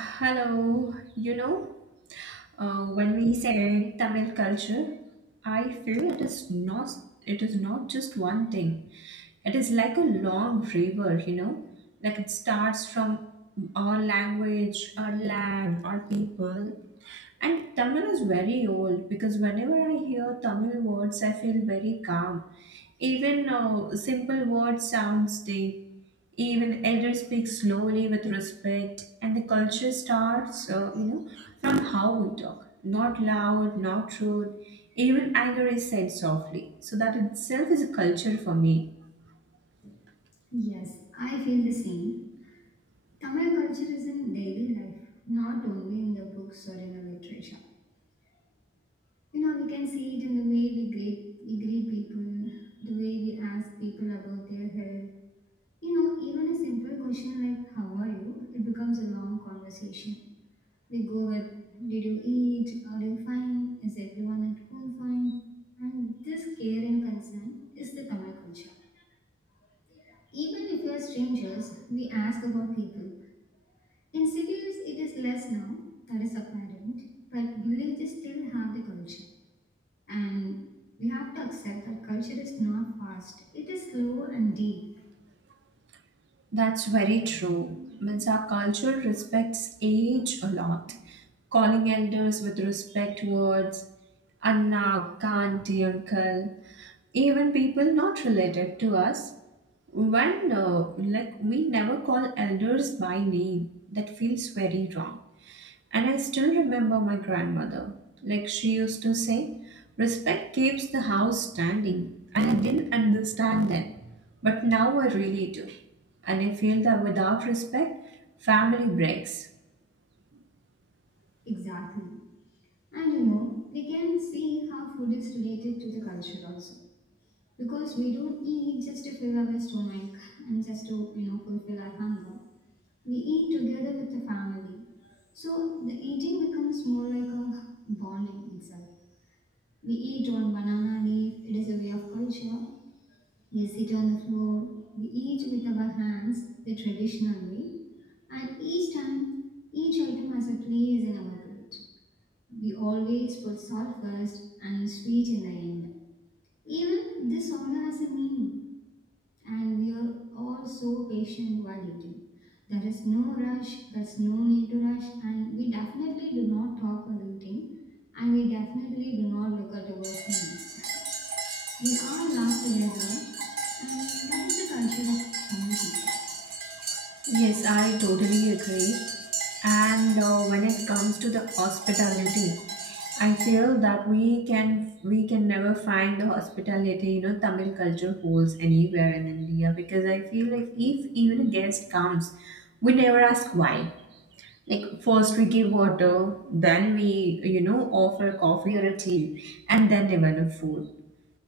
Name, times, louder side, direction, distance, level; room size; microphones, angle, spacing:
voice 1, 0.0-1.7 2.1-5.0 5.4-7.0 7.3-11.6 12.0-13.2 13.6-16.8 17.1-22.4 23.0-25.8 26.4-29.0 29.2-32.6 32.8-34.6 35.0-38.9 86.5-91.2 91.5-93.8 94.4-96.5 96.8-99.3 99.9-105.2 105.5-108.0 108.2-109.5 110.0-113.9 114.4-115.8 116.2-118.0 118.4-119.5 177.3-179.1 179.6-193.9 194.7-200.9, right 3 dB, 75° right, 0.7 m, -26 dB
voice 2, 40.5-42.2 43.2-44.9 45.3-47.5 49.3-51.2 51.4-52.5 52.8-55.1 55.8-60.2 60.9-61.4 61.8-65.3 65.8-68.5 70.3-73.1 74.1-75.8 76.1-77.0 77.3-79.2 80.1-80.6 81.0-84.8 121.5-122.2 122.9-126.7 127.6-132.4 133.0-134.8 135.4-138.9 139.8-142.7 143.5-146.4 146.6-147.7 148.3-149.3 149.7-151.8 152.5-154.3 154.6-155.9 156.6-158.6 159.4-162.2 162.7-167.7 168.1-170.9 171.8-173.3 173.8-175.2 175.5-175.9, equal, 55° left, 4.0 m, -31 dB
sound 1, 170.0-183.5, right 4 dB, 55° right, 2.5 m, -34 dB
18.0 x 6.6 x 4.3 m
head